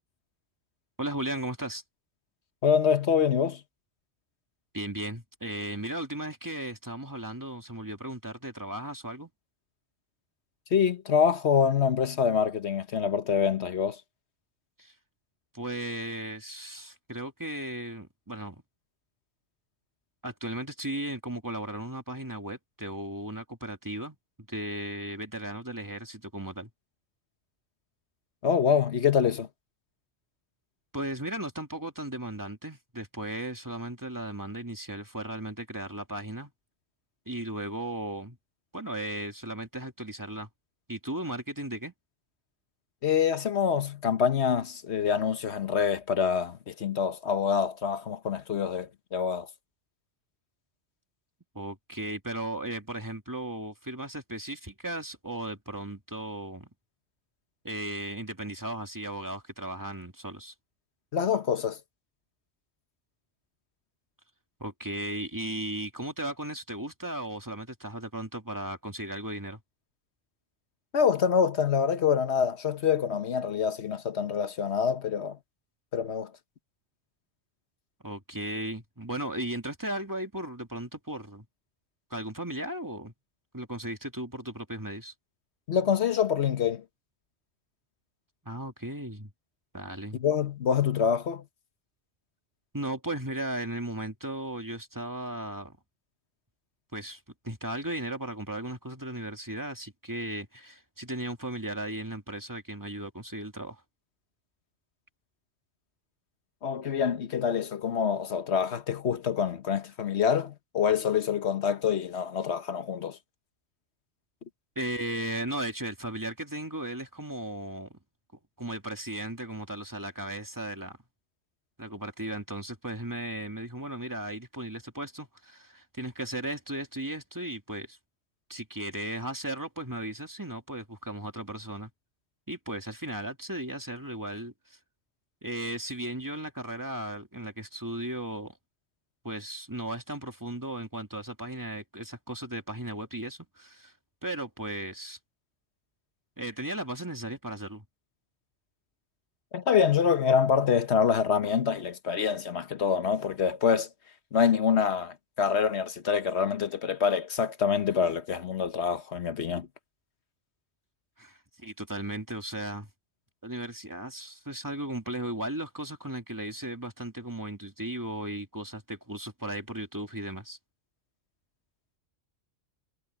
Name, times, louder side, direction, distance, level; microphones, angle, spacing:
voice 1, 1.0-1.8 4.7-9.3 14.8-14.9 15.5-18.6 20.2-26.7 30.9-36.5 37.3-38.4 38.7-40.5 40.9-41.9 51.5-56.7 57.6-60.5 64.6-69.6 78.0-81.5 82.1-83.1 83.5-85.1 88.4-89.3 89.7-90.2 92.7-95.8 96.9-103.8 114.8-118.0 118.6-121.0 121.8-128.0 128.5-131.9 132.5-134.8 135.4-138.6 139.2-143.9 144.2-145.2 146.4-147.8 161.2-162.9 163.4-170.6, right 1 dB, 15° right, 2.0 m, -36 dB
voice 2, 2.6-3.6 10.7-14.0 28.4-29.5 43.0-49.5 61.1-61.8 70.9-75.4 75.9-76.3 85.7-86.8 90.1-91.4 106.6-113.2 149.5-153.9 154.3-159.7, left 7 dB, 80° left, 1.4 m, -26 dB
omnidirectional pair, 1.1 m